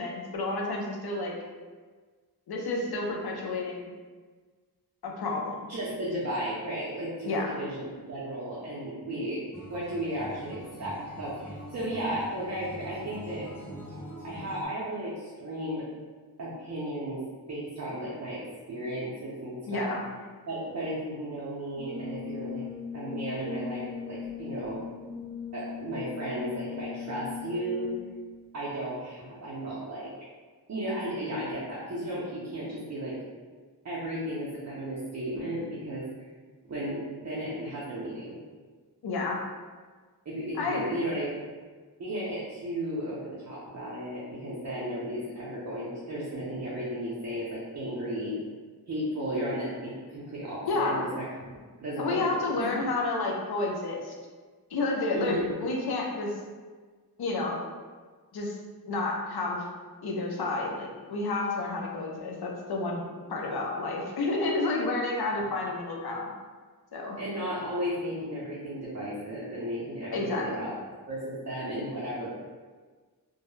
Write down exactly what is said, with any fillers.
sense, but a lot of times I feel like this is still perpetuating a problem. Just the divide, right? Like Yeah. communication in general, and we what do we actually expect? But so yeah, look, I agree. I think that I have I have really extreme opinions based on like my experiences and stuff. Yeah. But but if you know me and if you're like a man in my life, like, you know, uh, my friends, like if I trust you, I don't have I'm not like, you know, I yeah, I get that because you don't you can't just be like everything is a feminist statement because when then it has no meaning. Yeah. If if you I get you know what I you can't get too over the top about it because then nobody's ever going to they're just gonna think everything you say is like angry, hateful. You're on the in- complete opposite end Yeah. of the spectrum. Doesn't We have work. to learn how to like coexist. You know, there, there, hmm we can't just, you know, just not have either side. Like we have to learn how to coexist. That's the one part about life. It's like learning how to find a middle ground. So And not always making everything divisive and making everything about exactly. us versus them and whatever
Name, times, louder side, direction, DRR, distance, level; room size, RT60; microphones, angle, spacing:
voice 1, 0.0-1.3 2.5-3.9 5.0-5.7 7.2-7.6 19.7-20.0 39.0-39.4 40.5-40.9 50.6-51.1 52.0-54.2 54.7-56.3 57.2-57.6 58.3-58.6 58.8-59.6 60.0-66.3 66.9-67.2 70.1-70.6, left 2 dB, 70° left, -1 dB, 0.5 m, -30 dB
voice 2, 5.7-15.8 16.4-17.2 17.5-19.9 20.5-22.6 22.9-24.8 25.5-27.9 28.5-30.1 30.7-33.2 33.8-36.1 36.6-38.4 40.3-41.3 42.0-48.4 48.9-52.7 55.1-55.6 67.2-70.7 71.1-72.3, right 1 dB, 45° right, -7 dB, 0.5 m, -34 dB
Acoustic guitar, 9.5-14.7, equal, 50° left, 0.9 m, -43 dB
Brass instrument, 21.8-28.2, left 6 dB, 25° left, 1.0 m, -39 dB
2.2 x 2.0 x 3.0 m, 1.5 s
wide cardioid pair, 95°, 40 cm